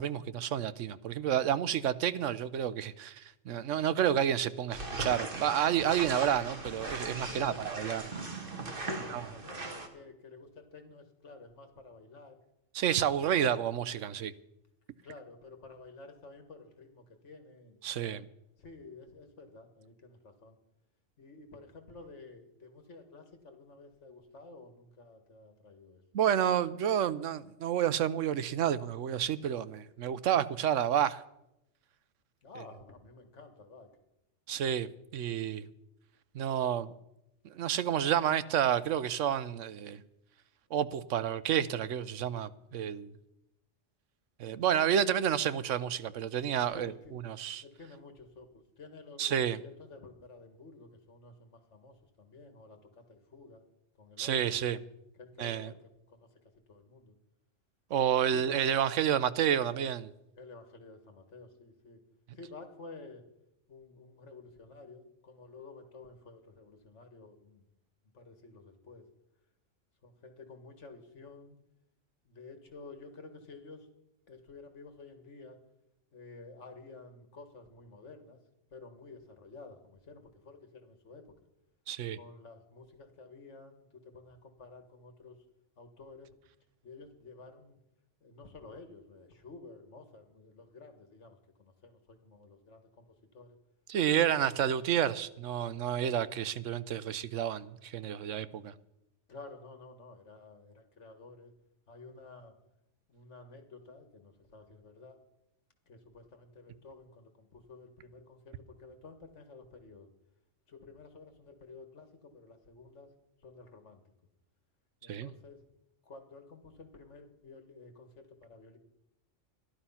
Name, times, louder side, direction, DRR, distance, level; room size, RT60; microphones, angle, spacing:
voice 1, 0.0-8.0 12.7-14.3 17.8-18.2 26.1-31.2 34.5-35.7 36.3-36.9 37.4-40.0 40.7-43.1 44.4-47.6 49.2-49.6 54.2-54.8 55.4-55.7 57.9-60.1 81.9-82.2 93.9-98.7 115.1-115.3, right 9 dB, 75° right, 15 dB, 1.0 m, -30 dB
sound 1, 4.7-9.9, right 3 dB, 45° right, 1.8 m, -39 dB
voice 2, 7.2-8.1 8.8-12.4 13.0-13.6 15.0-18.2 18.6-20.6 21.2-26.0 32.4-33.9 46.7-47.1 47.6-53.6 54.0-54.6 55.2-56.3 56.7-57.1 58.3-58.6 60.4-62.0 62.3-63.2 63.7-67.6 68.1-69.1 70.0-71.6 72.3-73.9 74.3-75.6 76.1-78.4 78.7-81.4 82.1-85.4 85.8-86.4 86.8-87.8 88.2-93.1 93.3-93.6 94.3-94.5 99.3-101.5 101.9-102.5 103.1-105.2 105.9-110.1 110.7-113.1 113.4-114.0 115.0-115.6 116.0-118.8, left 3 dB, 70° left, 7 dB, 2.1 m, -51 dB
14.0 x 11.5 x 5.7 m, 0.85 s
omnidirectional pair, 1.3 m